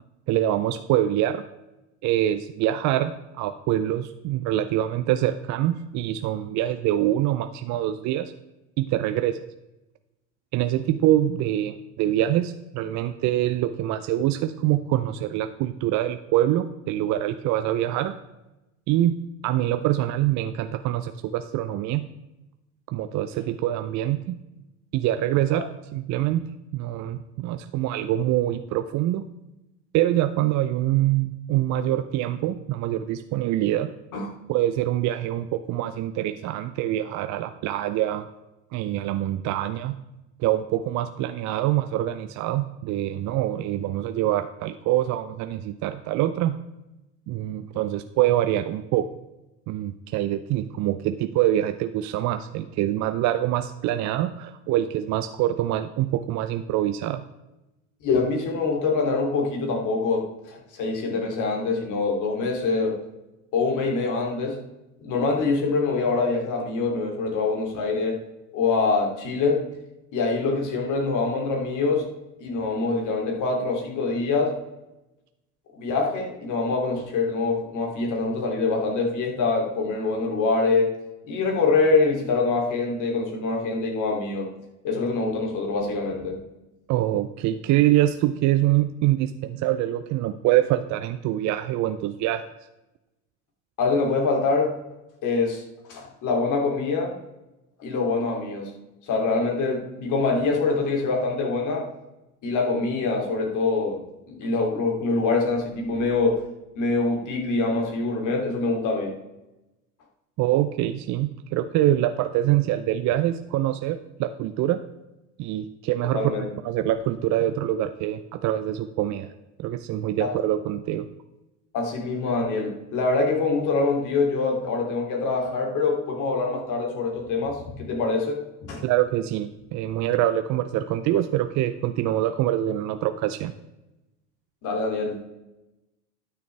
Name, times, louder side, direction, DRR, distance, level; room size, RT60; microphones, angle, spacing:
voice 1, 0.3-1.4 2.0-8.3 8.8-9.4 10.5-18.1 18.9-19.2 19.4-22.0 22.9-24.4 24.9-25.7 25.9-26.5 26.7-29.2 29.9-33.9 34.5-38.3 38.7-40.0 40.4-46.6 47.3-49.1 49.7-57.2 86.9-92.4 110.4-114.8 115.4-116.4 116.6-119.3 119.6-121.1 128.8-133.5, right 13 dB, 45° right, 9 dB, 0.6 m, -25 dB
voice 2, 58.0-63.0 63.5-64.6 65.0-68.2 68.5-69.7 70.1-72.1 72.4-74.6 75.7-80.9 81.2-84.5 84.8-86.4 93.8-94.8 95.2-95.6 95.9-97.1 97.8-98.8 99.1-101.9 102.4-104.0 104.3-106.4 106.7-109.1 116.1-116.5 120.2-120.3 121.7-128.8 134.6-135.2, left 3 dB, 50° left, 1 dB, 3.0 m, -24 dB
12.0 x 6.9 x 3.4 m, 0.96 s
supercardioid pair, 100°, 39 cm